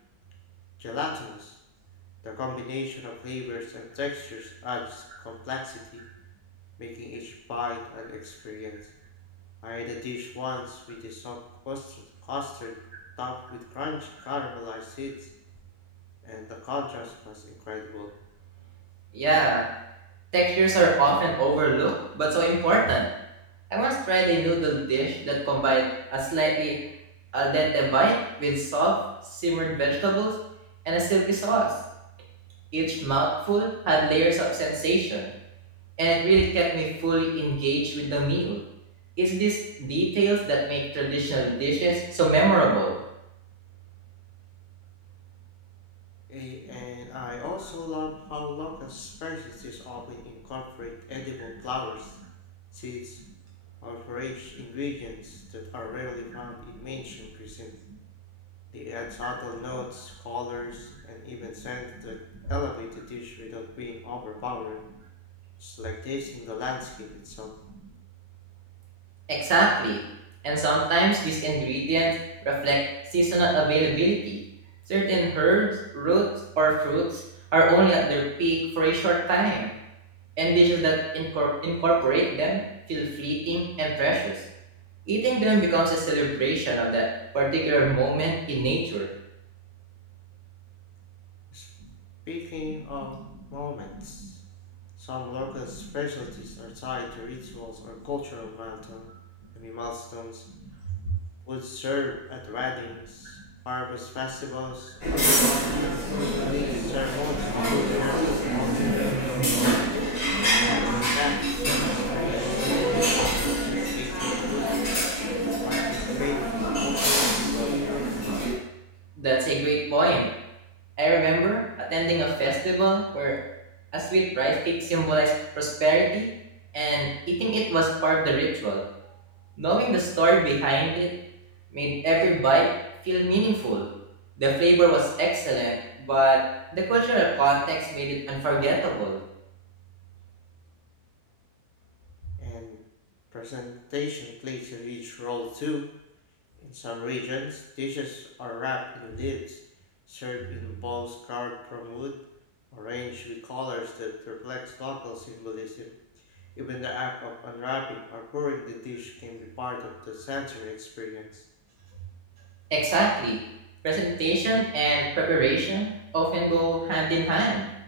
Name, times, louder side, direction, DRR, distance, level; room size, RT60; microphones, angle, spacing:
voice 1, 0.8-1.6 2.2-6.0 6.8-8.8 9.6-12.0 12.3-12.7 13.2-15.3 16.2-18.1 46.3-52.2 52.7-53.2 53.8-57.8 58.7-62.2 62.5-64.8 65.6-67.5 91.5-91.7 92.3-93.2 93.5-94.4 95.0-99.1 99.5-100.5 101.5-103.4 103.7-105.9 106.4-109.3 110.4-112.7 113.3-114.7 115.4-118.2 142.4-142.8 143.3-145.9 146.6-149.6 150.1-152.2 152.7-155.9 156.3-161.4, left 4 dB, 65° left, 1 dB, 0.7 m, -35 dB
voice 2, 19.1-19.6 20.3-23.1 23.7-26.7 27.3-29.0 29.3-30.3 30.9-31.7 32.7-35.2 36.0-38.6 39.2-43.0 69.3-70.0 70.4-72.1 72.4-72.8 73.1-74.4 74.9-77.2 77.5-79.7 80.4-82.6 82.9-84.3 85.1-87.1 87.3-89.1 119.2-120.3 121.0-123.4 123.9-126.3 126.7-128.8 129.6-131.1 131.7-132.7 133.0-133.9 134.4-136.4 136.7-139.2 162.7-163.4 163.8-167.7, right 2 dB, 55° right, -3 dB, 1.0 m, -23 dB
sound 1, 105.0-118.5, equal, 35° left, 0.8 m, -26 dB
4.3 x 2.2 x 2.6 m, 0.85 s
omnidirectional pair, 1.6 m